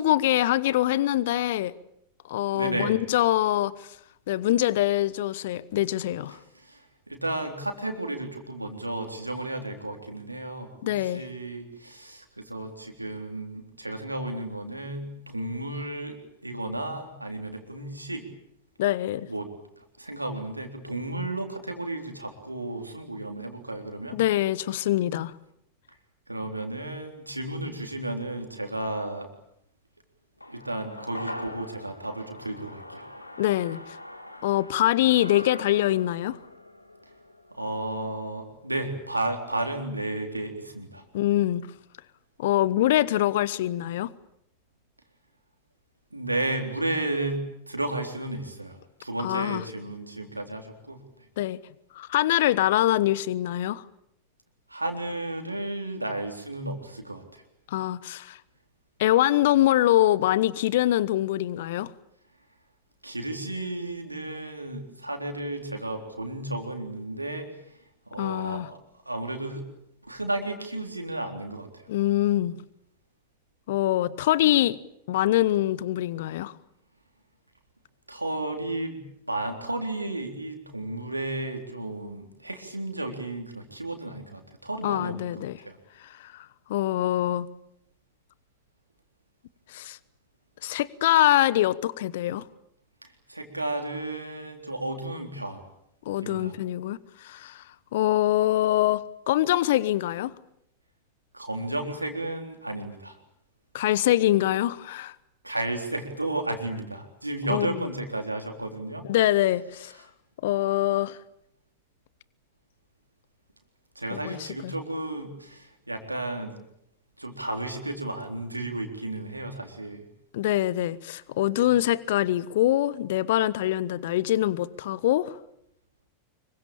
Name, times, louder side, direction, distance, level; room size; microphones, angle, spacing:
voice 1, 0.0-1.7 2.3-4.0 4.3-6.4 10.8-11.2 18.8-19.3 24.1-25.3 33.4-33.8 34.4-36.4 41.1-41.7 42.4-44.1 49.2-49.6 51.4-51.6 51.9-53.8 57.7-58.4 59.0-61.9 68.2-68.7 71.9-72.6 73.7-74.8 75.1-76.5 84.8-85.6 86.0-87.5 89.7-90.0 90.6-92.4 96.0-97.6 97.9-100.3 103.7-105.1 107.5-107.9 109.0-109.9 110.4-111.2 114.1-114.7 120.3-125.4, left 14 dB, 55° left, 1.0 m, -24 dB
voice 2, 2.5-2.9 6.6-18.3 19.3-19.5 19.8-24.2 26.3-29.3 30.5-33.0 37.5-41.0 46.1-51.0 54.7-57.4 63.0-67.6 68.1-68.8 69.1-69.6 70.0-71.9 78.1-85.8 93.0-95.6 96.2-96.5 101.3-103.2 105.4-109.0 114.0-116.6 117.2-120.0 121.6-121.7, right 2 dB, 85° right, 3.7 m, -33 dB
sound 1, 30.4-38.9 39.2-39.3, left 1 dB, 85° left, 2.1 m, -43 dB
25.5 x 23.5 x 8.9 m
figure-of-eight pair, 90°, 0 cm